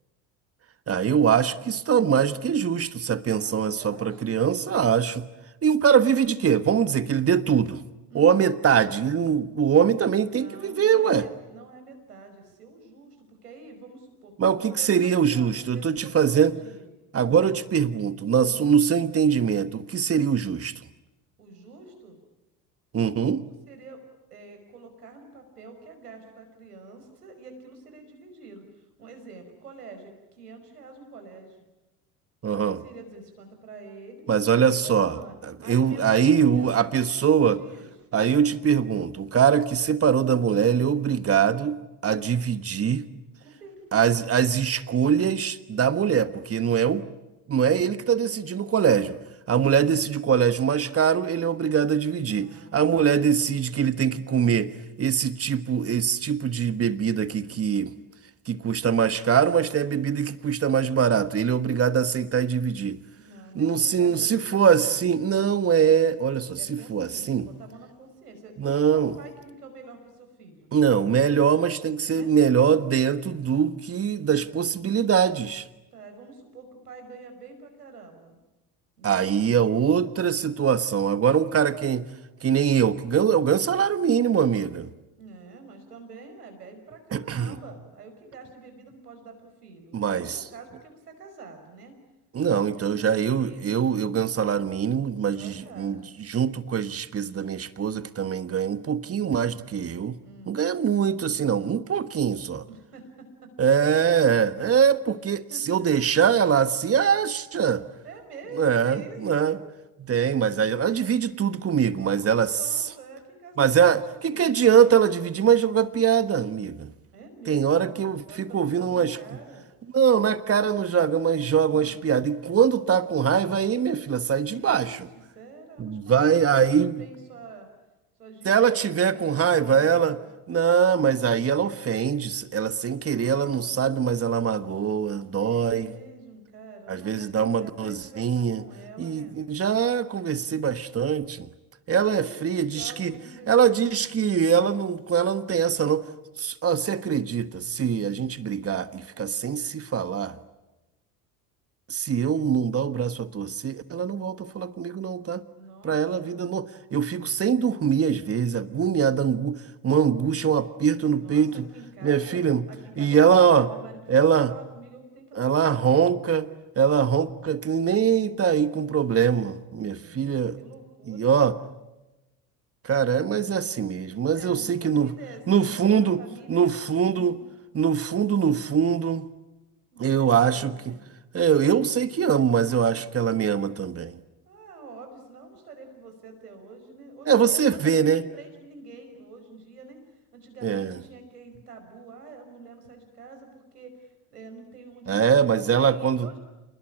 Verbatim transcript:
Ah, eu acho que isso está mais do que justo. Se a pensão é só para criança, acho. E o cara vive de quê? Vamos dizer que ele dê tudo. Ou a metade. Ele não- O homem também tem que viver, ué. Não, não é metade, é ser o justo, porque aí, vamos supor, Mas o que que concordo com seria o você, justo? Eu estou te fazendo. Agora eu te pergunto, na su- no seu entendimento, o que seria o justo? o justo Uhum. seria é, colocar no papel o que é gasto com a criança e aquilo seria dividido. Um exemplo, colégio, é quinhentos reais um colégio. Aí Aham. seria duzentos e cinquenta para ele e Mas olha duzentos para o só, ano. Aí eu, aí pensão, o- a pensão para os pessoa, filhos. aí eu te pergunto, o cara que separou da mulher, ele é obrigado a dividir Com as, certeza. as escolhas da mulher, porque não é, o, não é ele que está decidindo o colégio. A mulher decide o colégio mais caro, ele é obrigado a dividir. A mulher decide que ele tem que comer esse tipo, esse tipo de bebida aqui que, que custa mais caro, mas tem a bebida que custa mais barato. Ele é obrigado a aceitar e dividir. Não, Não, não é se, se for assim. assim, não é. Olha só, É se for consciência, assim, botar a mão na consciência. Vamos supor o pai não. que não quer o melhor para o seu filho, Não, melhor, mas tem que ser né? melhor dentro do que das possibilidades. Tá, e vamos supor que o pai ganha bem pra caramba, né? Aí é outra situação. Agora um cara que, que nem eu, que ganha, eu ganho salário mínimo, amiga. É, mas também é bebe pra caramba. Aí o que gasta de bebida não pode dar pro filho? Não é seu Mas caso porque você é casado, né? não, então já eu, eu, eu ganho salário mínimo, mas Ah, de- tá. junto com as despesas da minha esposa, que também ganha um pouquinho mais do que eu. Não Hum. ganha muito assim, não, um pouquinho só. É, é, porque se eu deixar, ela se acha. É mesmo, que É, isso? é, tem, mas aí ela divide tudo comigo, mas ela. s- Nossa, é que casa Mas é. O que que chique. adianta ela dividir, mas jogar piada, amiga? É Tem hora que mesmo? eu fico Bota ouvindo fogo na umas. cara. Não, na cara não joga, mas joga umas piadas. E quando tá com raiva, aí, minha filha, sai de baixo. Sinceramente, mas Vai cada um aí. tem sua, suas Se ela tiver com diferenças, raiva, né? ela. Não, mas aí ela ofende. Ela sem querer, ela não sabe, mas ela magoa, É dói. mesmo, Às caramba, vezes mas dá uma você sempre conversa dorzinha. com ela, é? E já conversei bastante. Ela é fria, diz Pior que ainda. ela diz que ela não, com ela não tem essa não. Ó, você acredita? Se a gente brigar e ficar sem se falar, se eu não dar o braço a torcer, ela não volta a falar comigo não, tá? Pra ela a Nossa, vida não. Eu fico sem dormir às vezes, agoniada, angu- uma angústia, um aperto no nossa, peito, aqui em minha casa, filha. aqui em casa E ela, também, meu ó, marido fica sem falar ela comigo, eu que tenho que falar com Ela ele. ronca, ela ronca que nem tá aí com problema, minha filha. Que E loucura. ó, cara, é, mas é assim mesmo. Mas eu É, sei que a no, vida é no assim, cada fundo, família é no fundo, assim. no fundo, no fundo, eu Você acho ama, que. né? Eu, eu sei que amo, mas eu acho que ela me ama também. Ah, óbvio, senão eu não estaria com você até hoje, né? É, Hoje, você hoje também vê, ninguém né? prende ninguém, hoje em dia, né? Antigamente É, tinha aquele tabu, ah, a mulher não sai de casa porque é, não tem onde é, morar. mas ela Hoje, quando. hoje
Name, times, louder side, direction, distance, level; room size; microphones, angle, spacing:
voice 1, 0.9-5.3 5.6-7.8 8.1-11.3 14.4-16.6 17.1-20.7 22.9-23.4 32.4-32.8 34.3-35.2 35.7-37.6 38.1-43.1 43.9-47.0 47.5-49.1 49.5-54.7 55.0-57.9 58.5-63.0 63.5-67.5 68.6-69.1 70.7-75.6 79.0-82.1 82.4-84.9 87.1-87.6 89.9-90.4 92.3-96.0 96.3-100.2 100.5-102.6 103.6-107.8 108.6-109.6 110.0-112.5 113.6-116.9 117.5-119.2 119.9-125.1 125.8-127.0 128.4-130.2 130.5-135.9 136.9-138.6 139.0-141.5 141.9-143.1 143.5-146.1 146.4-150.4 151.9-155.4 155.8-161.6 162.0-162.6 163.0-163.7 164.1-164.5 165.3-166.5 166.8-170.6 171.1-171.6 172.8-175.1 175.5-176.2 176.5-177.4 177.7-179.3 180.0-180.7 181.3-184.2 187.3-188.3 190.6-190.9 195.1-196.3, right 8 dB, 30° right, 1.5 m, -22 dB
voice 2, 3.3-4.4 8.1-8.4 10.3-13.2 13.4-16.9 18.3-18.7 21.4-22.2 23.7-24.0 24.3-31.6 32.6-35.4 35.6-37.9 38.2-38.4 43.4-43.8 49.5-49.8 52.1-53.6 63.2-64.6 64.8-65.0 66.6-68.5 68.9-70.7 72.0-72.3 75.9-78.4 79.0-80.2 85.2-91.9 92.8-93.9 95.2-96.2 100.2-100.6 102.7-103.5 105.5-105.6 108.0-109.6 111.8-114.5 117.1-119.7 121.7-122.1 124.4-125.0 125.4-127.7 128.2-130.2 133.0-133.9 135.4-139.4 142.0-144.1 147.9-148.2 155.5-156.5 161.1-162.4 162.7-164.1 164.3-166.1 170.0-171.4 174.3-176.7 177.0-177.4 179.9-181.1 182.6-183.0 184.5-196.4, right 4 dB, 90° right, 5.5 m, -46 dB
28.0 x 20.5 x 9.9 m
hypercardioid pair, 70°, 45 cm